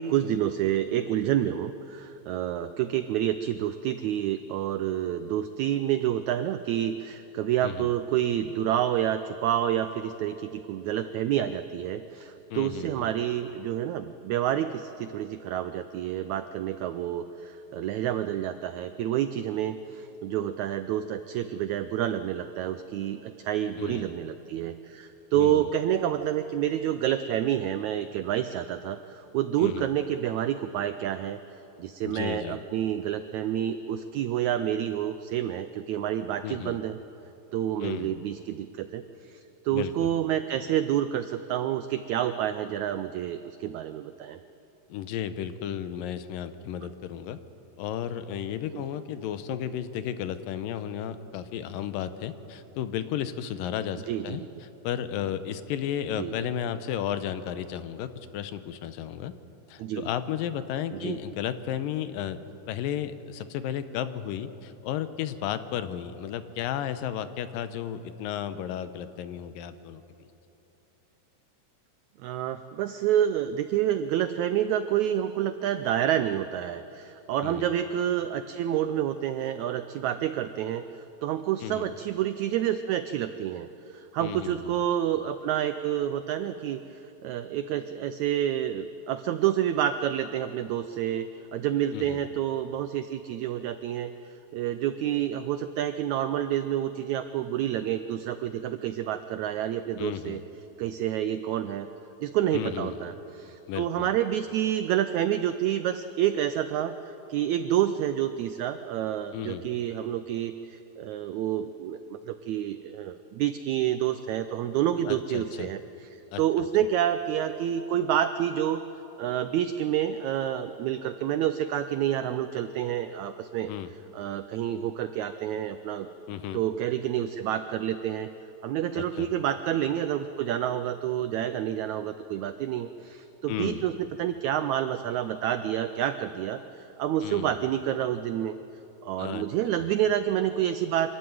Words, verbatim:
कुछ दिनों से एक उलझन में हूँ अ, क्योंकि एक मेरी अच्छी दोस्ती थी और दोस्ती में जो होता है ना कि कभी हुँ, आप हुँ। कोई दुराव या छुपाव या फिर इस तरीके की कोई गलतफ़हमी आ जाती है, तो हुँ, उससे हुँ, हुँ। हमारी जो है ना व्यावहारिक स्थिति थोड़ी-सी ख़राब हो जाती है, बात करने का वो अ, लहज़ा बदल जाता है। फिर वही चीज़ हमें जो होता है दोस्त अच्छे की बजाय बुरा लगने लगता है, उसकी अच्छाई बुरी हुँ, लगने लगती है। तो हुँ, हुँ। कहने का मतलब है कि मेरी जो गलतफ़हमी है, मैं एक एडवाइस चाहता था वो हुँ, दूर हुँ। करने के व्यावहारिक उपाय क्या हैं? जिससे जी, मैं जी। अपनी गलतफ़हमी उसकी हो या मेरी हो सेम है क्योंकि हमारी हुँ, बातचीत हुँ। बंद है, तो वो मेरे लिए हुँ, बीच की दिक्कत है। तो उसको बिल्कुल। मैं कैसे दूर कर सकता हूँ? उसके क्या उपाय हैं ज़रा मुझे उसके बारे में बताएँ? जी, बिल्कुल, मैं इसमें आपकी मदद करूँगा और अ, ये भी कहूँगा कि दोस्तों के बीच देखिए गलतफ़हमियाँ होना काफ़ी आम बात है, तो बिल्कुल इसको सुधारा जा जी, सकता है। जी। पर अ, इसके लिए अ, जी। पहले मैं आपसे और जानकारी चाहूँगा, कुछ प्रश्न पूछना चाहूँगा। जी। तो आप मुझे बताएँ जी। कि गलतफ़हमी अ, पहले सबसे पहले कब हुई और किस बात पर हुई? मतलब क्या ऐसा वाक़या था जो इतना बड़ा गलतफ़हमी हो गया आप दोनों के बीच? अ, बस देखिए गलतफ़हमी का कोई हमको लगता है दायरा नहीं होता है और हुँ, हम जब हुँ। एक अच्छे मूड में होते हैं और अच्छी बातें करते हैं, तो हमको हुँ, सब हुँ। अच्छी-बुरी चीज़ें भी उसमें अच्छी लगती हैं। हम हुँ, कुछ हुँ, उसको हुँ। अपना एक होता है ना कि अ, एक ऐस ऐसे अपशब्दों से भी बात कर लेते हैं अपने दोस्त से और जब हुँ, मिलते हुँ। हैं तो बहुत सी ऐसी चीज़ें हो जाती हैं अ, जो कि हो सकता है कि नॉर्मल डेज़ में वो चीज़ें आपको बुरी लगें, दूसरा कोई देखा भी कैसे बात कर रहा है यार ये अपने हुँ, दोस्त से, हुँ। कैसे है, ये कौन है? जिसको नहीं हुँ, पता हुँ। होता है। तो बिल्कुल। हमारे बीच की गलतफ़हमी जो थी बस एक ऐसा था कि एक दोस्त है जो तीसरा अ, हुँ, जो हुँ। कि हम लोग की अ, वो म मतलब कि अ, बीच की दोस्त है, तो हम दोनों की दोस्ती अच्छा, उससे अच्छा। है। तो अच्छा, उसने अच्छा। क्या किया कि कोई बात थी जो अ, बीच के में अ, मिल कर के मैंने उससे कहा कि नहीं यार हम लोग चलते हैं आपस में अ, हुँ। कहीं हो कर के आते हैं अपना हुँ, हुँ। तो कह रही कि नहीं उससे बात कर लेते हैं। हमने कहा चलो अच्छा। ठीक है बात कर लेंगे अगर उसको जाना होगा तो जाएगा, नहीं जाना होगा तो कोई बात ही नहीं है। तो बीच हुँ। में उसने पता नहीं क्या माल-मसाला बता दिया, क्या कर दिया, अब मुझसे वो हुँ। बात ही नहीं कर रहा उस दिन में और मुझे लग अच्छा। भी नहीं रहा कि मैंने कोई ऐसी बात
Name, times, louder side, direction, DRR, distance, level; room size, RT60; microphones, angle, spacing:
voice 1, 0.0-31.4 31.8-37.0 37.5-44.4 48.7-48.8 54.1-54.5 56.2-56.5 59.8-60.1 60.9-61.2 72.2-80.8 81.2-94.1 94.5-100.4 100.8-101.9 102.2-118.8 119.2-123.7 124.1-126.1 126.5-128.3 128.6-138.5 139.0-141.1, right 11 dB, 90° right, 10 dB, 1.6 m, -28 dB
voice 2, 12.5-13.0 23.8-24.2 25.3-25.6 29.6-29.9 32.0-32.6 36.4-36.8 37.8-38.2 39.7-40.1 44.9-47.4 47.8-59.3 59.7-62.4 62.7-70.0 77.4-77.7 81.6-81.9 84.2-84.8 91.9-92.2 100.0-100.4 102.5-103.1 103.7-104.1 109.3-109.6 115.0-115.7 116.3-116.4 123.7-123.9 126.3-126.6 129.0-129.3 133.5-133.8 137.2-137.6 139.2-139.5, left 10 dB, 85° left, 11 dB, 2.5 m, -33 dB
25.5 x 12.5 x 9.3 m, 3.0 s
omnidirectional pair, 4.0 m